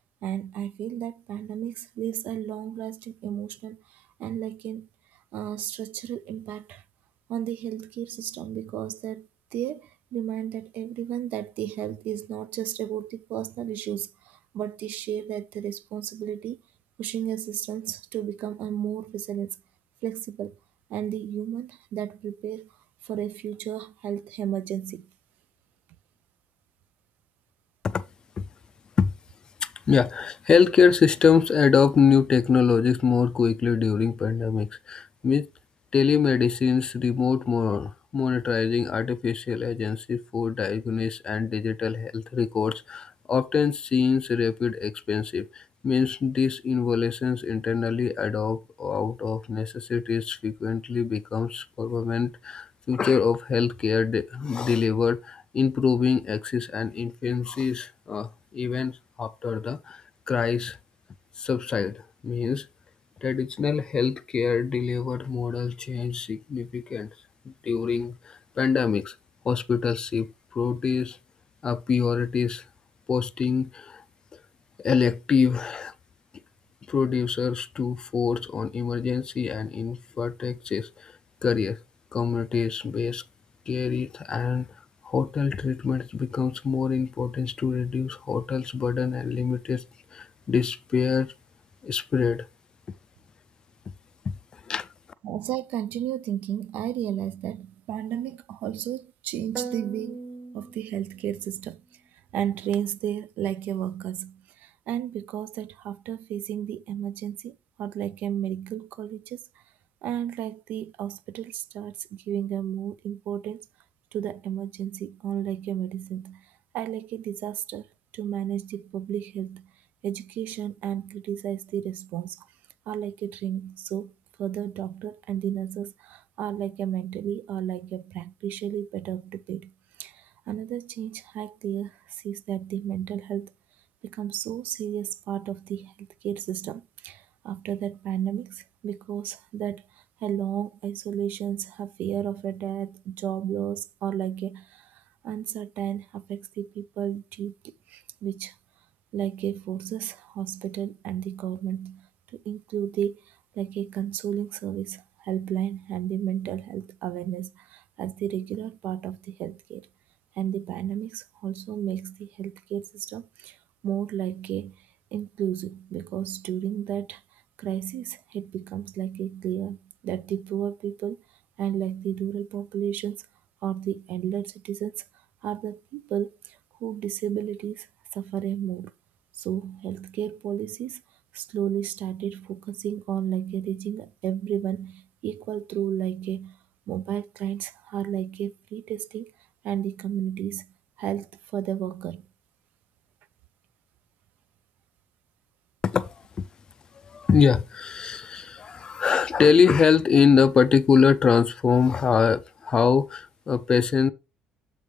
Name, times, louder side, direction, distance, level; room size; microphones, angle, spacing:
voice 1, 0.2-4.9 5.3-6.8 7.3-16.6 17.0-19.6 20.0-20.6 20.9-22.7 23.0-25.1 95.2-100.2 100.5-101.8 102.3-109.4 110.0-113.7 114.1-117.9 118.1-119.7 120.0-122.5 122.9-124.1 124.4-129.7 130.0-133.5 134.0-139.9 140.2-148.6 149.1-152.1 152.3-159.9 160.4-163.6 163.8-164.9 165.1-167.2 167.6-171.2 171.6-173.2 173.6-175.0 175.4-177.9 178.1-178.9 179.3-181.0 181.3-186.6 186.9-189.3 189.6-190.7 191.0-192.3, right 10 dB, 65° right, 0.3 m, -32 dB
voice 2, 29.6-35.5 35.9-60.8 61.4-62.7 63.2-67.1 67.6-69.2 69.5-71.2 71.6-72.6 73.1-74.0 74.8-75.9 76.9-81.1 81.4-81.8 82.1-83.2 83.7-84.7 85.0-89.8 90.1-91.3 91.8-92.5 94.7-94.9 195.8-196.5 197.1-204.1, left 6 dB, 25° left, 0.3 m, -24 dB
sound 1, 99.5-101.5, right 5 dB, 20° right, 0.6 m, -39 dB
7.4 x 3.1 x 5.1 m
cardioid pair, 165°, 3 cm